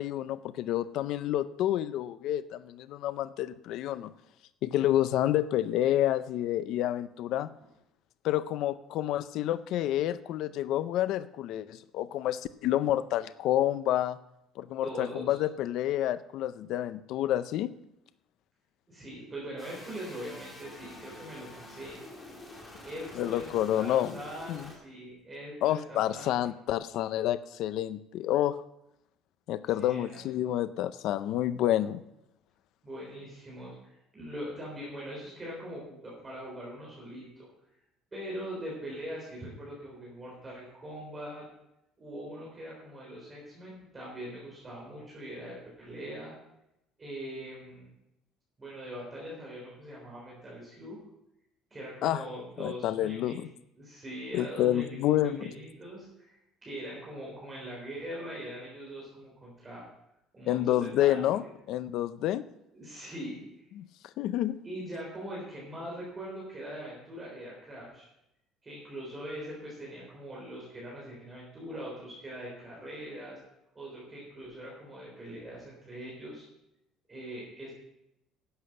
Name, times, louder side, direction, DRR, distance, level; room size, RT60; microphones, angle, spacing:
voice 1, 0.0-4.1 4.6-7.5 8.2-14.2 14.6-17.7 23.2-24.2 24.5-24.7 25.6-28.6 29.5-32.0 52.0-52.2 52.6-53.5 54.3-55.5 60.5-62.4 63.8-63.9 64.2-64.6, left 12 dB, 60° left, 13 dB, 0.5 m, -29 dB
voice 2, 14.8-15.4 18.9-22.0 22.8-23.5 23.7-26.3 29.8-30.2 32.8-37.5 38.1-41.5 42.0-46.3 47.0-47.9 48.6-51.0 51.7-53.3 53.8-54.8 55.4-59.8 60.3-61.5 62.7-63.7 64.6-68.1 68.6-73.4 73.8-76.5 77.1-77.7, equal, 20° right, -4 dB, 3.7 m, -42 dB
sound 1, 19.6-24.8, left 1 dB, 10° left, 2.7 m, -48 dB
11.5 x 7.8 x 6.5 m, 0.84 s
cardioid pair, 160°, 0 cm